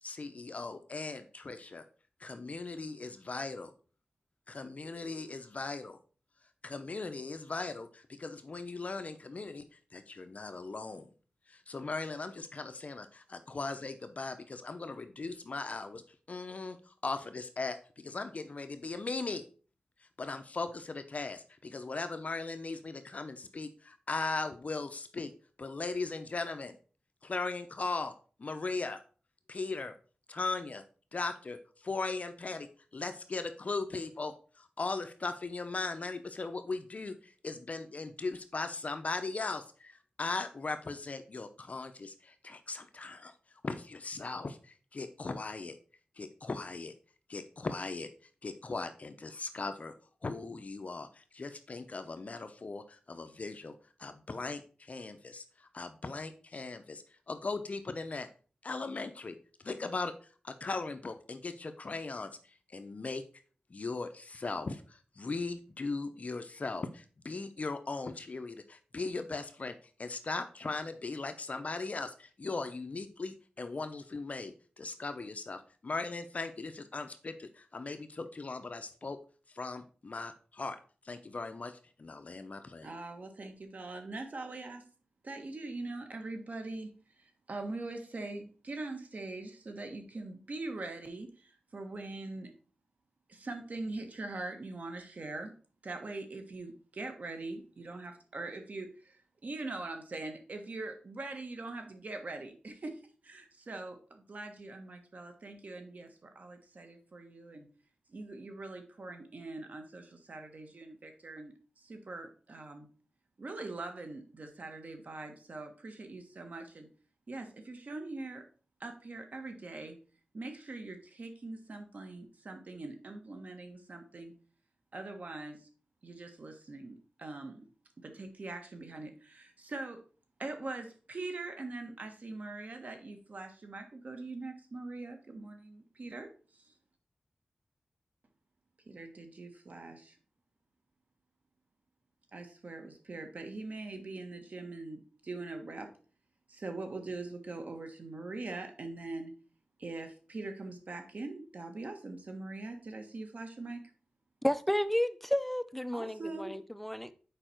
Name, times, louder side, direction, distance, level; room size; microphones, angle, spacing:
voice 1, 0.0-1.8 2.2-3.7 4.5-6.0 6.6-11.1 11.5-16.0 16.3-19.5 20.0-25.3 25.6-26.8 27.2-28.1 28.4-29.0 29.5-29.9 30.3-30.8 31.1-43.3 43.6-45.8 46.2-46.9 47.3-48.1 48.4-49.9 50.2-58.3 58.6-59.4 59.6-63.2 63.7-79.2 79.5-80.8 81.0-82.9, left 3 dB, 50° left, 0.7 m, -38 dB
voice 2, 82.8-84.8 85.2-86.9 87.2-92.5 93.3-95.5 95.8-107.7 108.1-112.9 113.4-116.9 117.3-118.4 118.8-120.0 120.3-124.3 124.9-125.7 126.0-127.7 128.0-130.0 130.4-136.3 136.5-136.7 138.9-140.2 142.3-145.9 146.5-149.3 149.8-153.8 155.9-156.6, right 2 dB, 60° right, 1.5 m, -42 dB
voice 3, 154.4-157.1, left 1 dB, 5° left, 0.5 m, -31 dB
6.8 x 5.0 x 4.5 m
wide cardioid pair, 80°, 3 cm